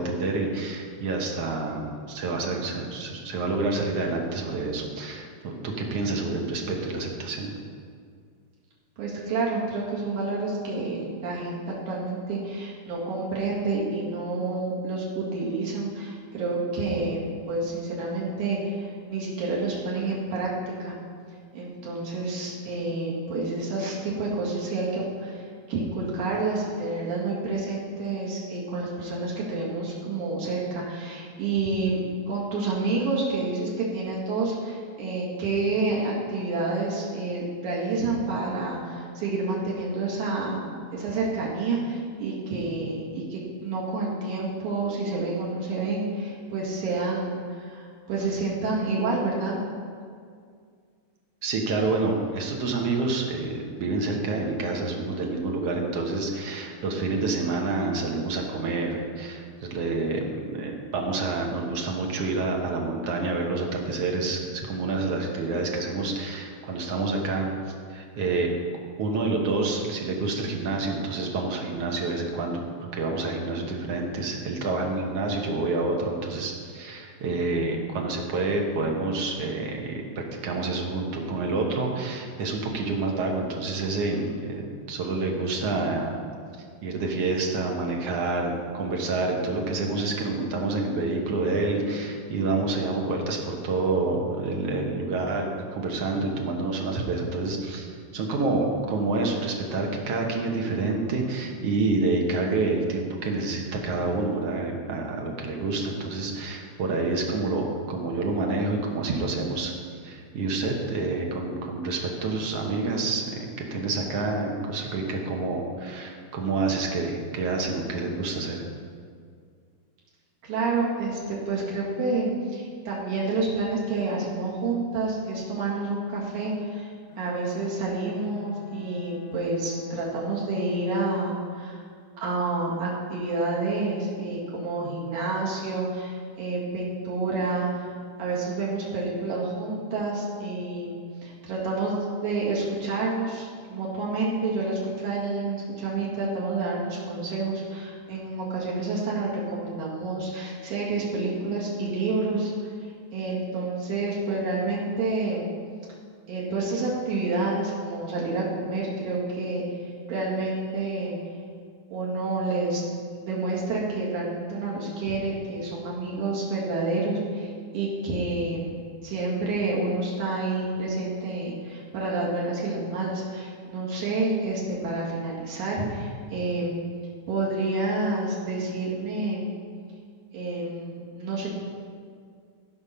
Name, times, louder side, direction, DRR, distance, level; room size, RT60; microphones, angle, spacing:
voice 1, 0.0-7.5 51.4-68.5 69.0-72.6 72.9-84.6 84.9-86.2 86.8-109.7 110.0-118.6, right 3 dB, 60° right, 1 dB, 2.1 m, -28 dB
voice 2, 9.0-20.5 20.8-20.9 21.5-49.6 120.4-126.9 127.2-131.8 132.2-137.9 138.2-143.4 143.7-155.5 156.3-161.2 161.9-162.8 163.2-168.7 169.0-176.8 177.3-179.5 180.3-181.5, right 3 dB, 85° right, -6 dB, 3.4 m, -29 dB
Bowed string instrument, 127.1-131.4, left 7 dB, 75° left, 1.5 m, -44 dB
15.0 x 5.7 x 5.6 m, 2.1 s
omnidirectional pair, 3.4 m